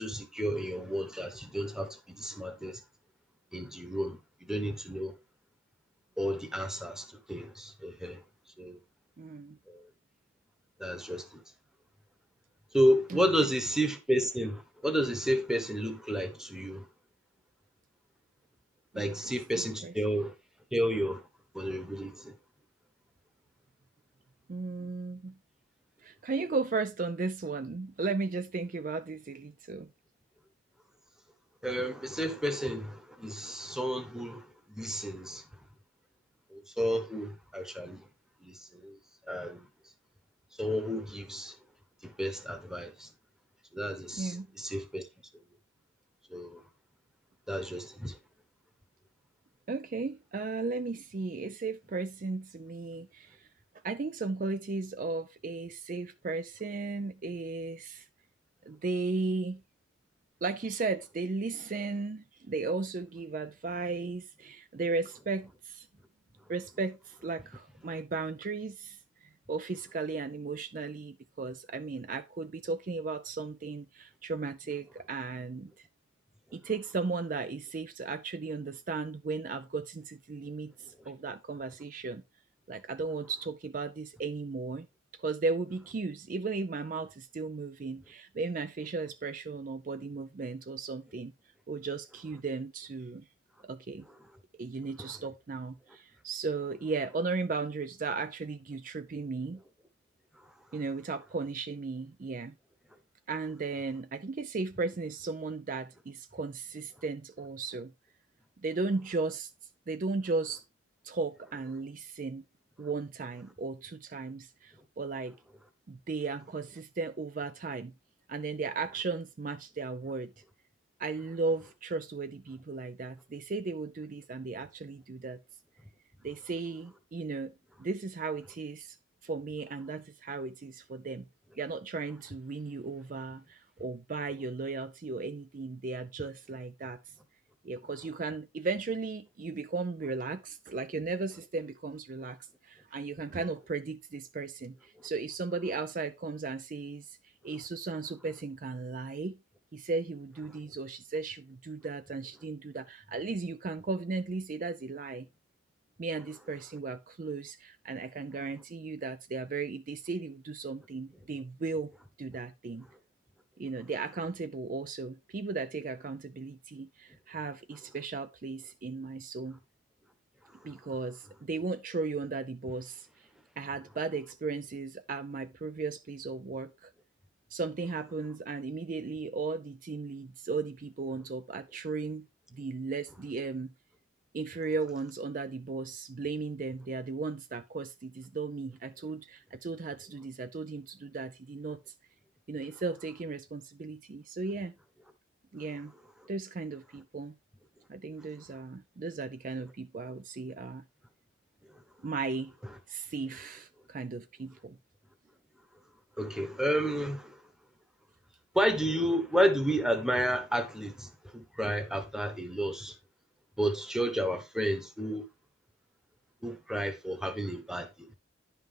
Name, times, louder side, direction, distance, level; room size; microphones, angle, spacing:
voice 1, 0.0-2.8 3.5-5.1 6.2-8.2 8.6-8.8 9.7-9.9 10.8-11.4 12.7-16.9 18.9-20.3 20.7-21.2 21.5-22.3 31.6-35.4 36.5-38.1 38.4-39.0 39.3-39.7 40.6-41.5 42.0-43.1 43.7-45.1 46.3-46.6 47.5-48.2 95.0-95.1 170.6-170.7 206.2-207.4 208.5-212.9 213.6-215.2 216.4-218.1, equal, 5° right, 1.0 m, -31 dB
voice 2, 9.2-9.6 13.1-13.3 18.9-19.9 24.5-25.4 26.0-29.9 44.1-44.5 49.7-53.5 53.8-58.1 58.6-59.6 60.4-65.9 66.5-69.0 69.5-75.7 76.5-82.2 82.7-84.9 85.2-91.3 91.7-93.3 93.6-94.0 94.6-99.6 100.7-102.5 103.3-107.9 108.6-109.5 109.9-110.6 111.0-112.4 112.8-115.4 115.9-117.9 118.3-120.3 121.0-125.4 126.2-127.5 127.8-129.0 129.2-131.3 131.6-137.0 137.6-142.4 142.6-149.4 149.7-155.3 156.0-161.9 162.2-162.9 163.6-169.6 170.6-173.3 173.6-176.9 177.5-182.3 182.5-183.7 184.3-191.8 192.5-194.7 195.5-195.9 196.3-197.4 197.9-200.8 202.0-202.5 202.9-204.8, right 4 dB, 40° right, 0.4 m, -36 dB
10.5 x 5.6 x 3.4 m
head